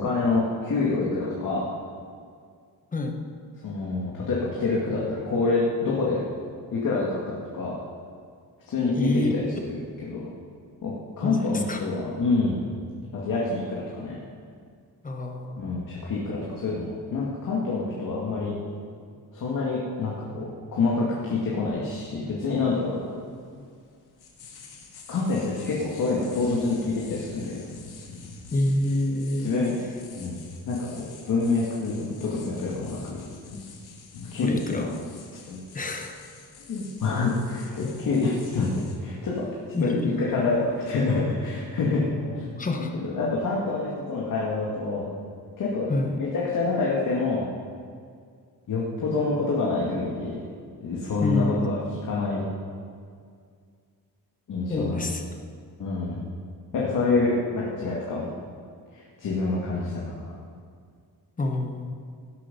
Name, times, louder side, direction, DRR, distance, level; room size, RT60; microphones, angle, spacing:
voice 1, 0.0-1.7 3.6-6.2 6.7-7.8 8.7-9.8 10.1-10.3 10.8-12.6 13.1-14.2 15.6-18.5 19.3-23.1 25.1-27.6 29.4-29.8 30.1-33.2 34.3-34.9 35.4-35.6 36.7-39.5 39.8-42.1 42.9-45.1 45.6-45.9 46.1-47.5 48.7-50.4 50.8-52.5 54.5-55.1 55.8-56.2 56.7-58.3 58.9-60.4, left 3 dB, 55° left, -5 dB, 2.1 m, -27 dB
voice 2, 8.9-9.4 11.2-11.8 15.0-15.8 23.6-23.7 28.5-29.5 34.4-34.9 35.7-36.2 39.7-40.1 42.2-42.9 45.9-46.1 51.2-51.6 54.7-55.3 61.4-61.9, left 2 dB, 20° left, 3 dB, 1.0 m, -28 dB
sound 1, 22.6-41.0, left 4 dB, 70° left, 2.0 m, -47 dB
17.5 x 8.4 x 5.4 m, 2.2 s
wide cardioid pair, 175°, 38 cm